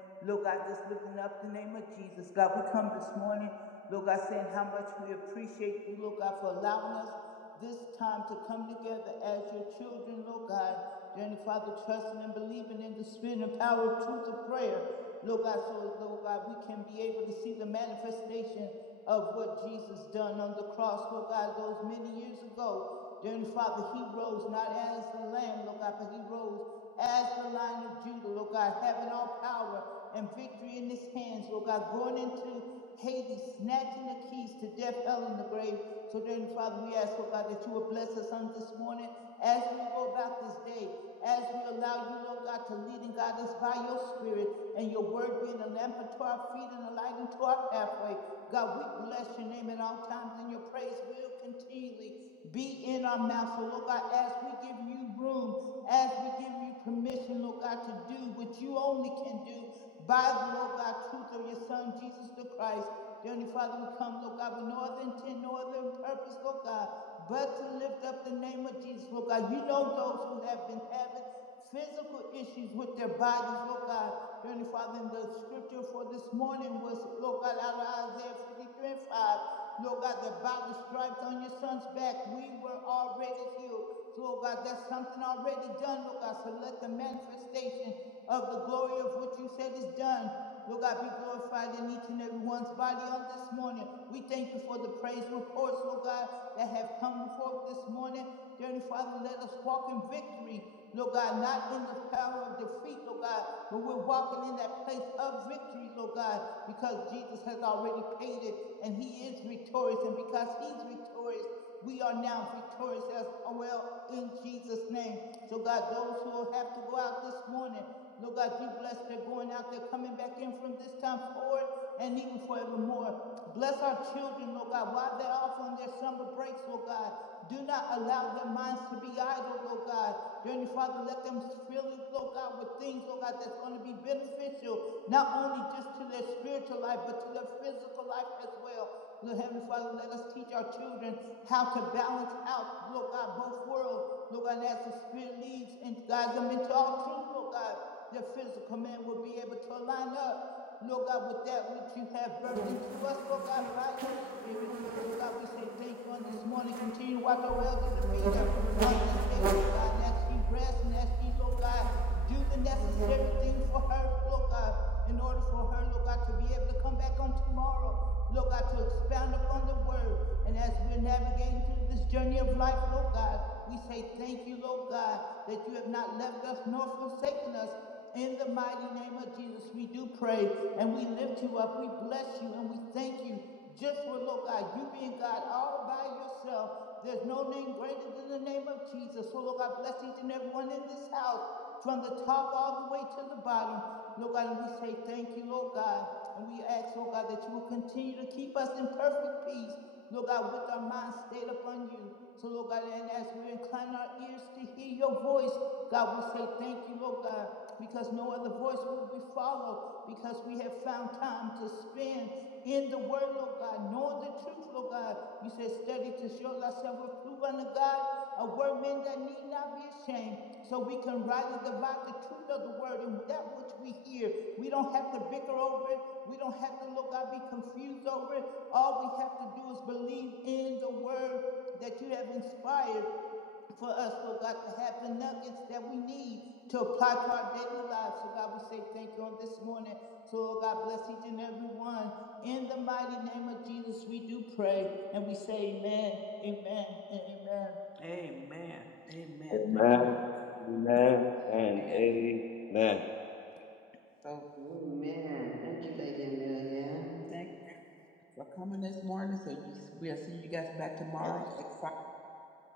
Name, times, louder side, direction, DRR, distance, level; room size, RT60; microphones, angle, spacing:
voice 1, 0.2-3.5 3.9-7.1 7.6-10.8 11.1-14.8 15.2-18.7 19.1-22.8 23.2-26.6 27.0-29.8 30.1-32.6 33.0-35.8 36.1-39.1 39.4-40.9 41.2-44.5 44.7-48.2 48.5-52.1 52.4-55.5 55.8-59.7 60.0-62.9 63.2-66.9 67.2-71.2 71.7-74.1 74.4-79.4 79.8-83.8 84.2-87.9 88.3-90.3 90.7-96.3 96.5-98.2 98.6-100.6 100.9-103.4 103.7-106.4 106.8-108.5 108.8-111.4 111.8-115.2 115.5-117.8 118.2-121.7 122.0-123.1 123.5-127.1 127.4-130.1 130.4-134.8 135.1-138.9 139.2-141.1 141.5-144.0 144.3-147.8 148.1-150.4 150.8-154.2 154.4-154.7 155.0-158.5 158.8-161.9 162.2-164.7 165.0-167.9 168.3-170.2 170.4-173.4 173.7-175.2 175.5-177.7 178.1-180.5 180.7-183.4 183.8-186.7 187.0-191.4 191.8-193.8 194.2-196.1 196.3-199.7 200.1-202.1 202.4-205.6 205.9-207.5 207.8-209.8 210.1-212.3 212.6-215.1 215.4-218.0 218.3-220.4 220.6-224.3 224.6-226.0 226.3-228.4 228.7-231.4 231.7-233.1 233.8-236.4 236.7-239.9 240.3-242.1 242.4-244.9 245.1-247.8 261.2-261.3, left 6 dB, 70° left, 5 dB, 1.4 m, -36 dB
sound 1, 152.4-163.9, right 3 dB, 60° right, 1.9 m, -39 dB
sound 2, 157.5-173.3, right 1 dB, 80° right, 1.8 m, -31 dB
voice 2, 248.0-250.1 251.8-252.0 254.2-254.4 257.3-257.5 258.4-261.9, left 1 dB, 5° left, 1 dB, 1.1 m, -41 dB
voice 3, 249.5-250.2 250.6-252.4 252.7-253.1, left 8 dB, 45° left, 7 dB, 0.6 m, -28 dB
voice 4, 254.5-257.1, right 2 dB, 35° right, -2 dB, 3.0 m, -38 dB
16.0 x 8.0 x 8.7 m, 2.8 s
cardioid pair, 110°, 17 cm